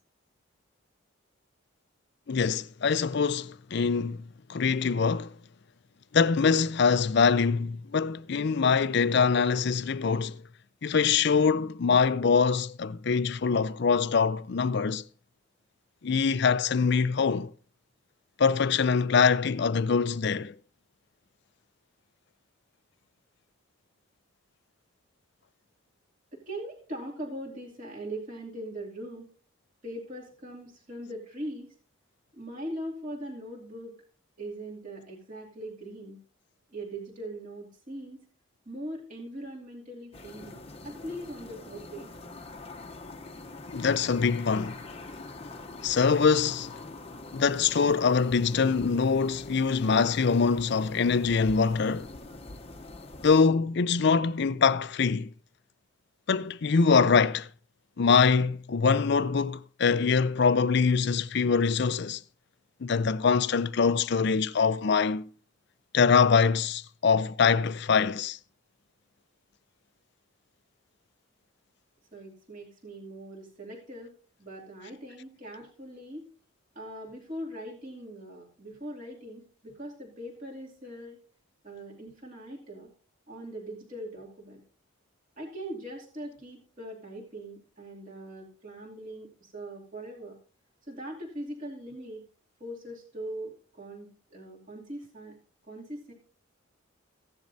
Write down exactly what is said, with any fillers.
Yes, I suppose in creative work, that mess has value, but in my data analysis reports, if I showed my boss a page full of crossed out numbers, he had sent me home. Perfection and clarity are the goals there. Can we talk about this uh, elephant in the room? Papers comes from the trees. My love for the notebook isn't uh, exactly green. A digital note seems more environmentally friendly, at least on the surface. That's a big one. Servers that store our digital notes use massive amounts of energy and water, though it's not impact free. But you are right. My one notebook a year probably uses fewer resources than the constant cloud storage of my terabytes of typed files. So it makes me more selective, but I think carefully uh, before writing uh, before writing because the paper is uh, uh, infinite uh, on the digital document. I can just uh, keep uh, typing and uh, clambling so forever. So that physical limit forces to con- uh, consistent, consistent.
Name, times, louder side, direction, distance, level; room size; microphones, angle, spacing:
voice 1, 2.3-4.2 4.5-5.3 6.1-10.4 10.8-15.0 16.0-17.5 18.4-20.5 43.7-44.8 45.8-46.7 47.3-52.1 53.2-55.3 56.3-57.5 58.0-62.2 62.8-65.3 65.9-68.4, left 5 dB, 55° left, 0.4 m, -24 dB
voice 2, 26.3-29.3 29.8-31.7 32.4-34.0 34.4-36.2 36.7-38.3 38.7-42.1 72.1-76.2 76.7-81.2 81.6-82.9 83.3-84.6 85.4-90.4 90.8-92.2 92.6-95.4 95.7-96.1, right 1 dB, 35° right, 2.5 m, -41 dB
sound 1, 40.1-53.4, left 2 dB, 30° left, 0.8 m, -44 dB
15.5 x 10.5 x 2.7 m
head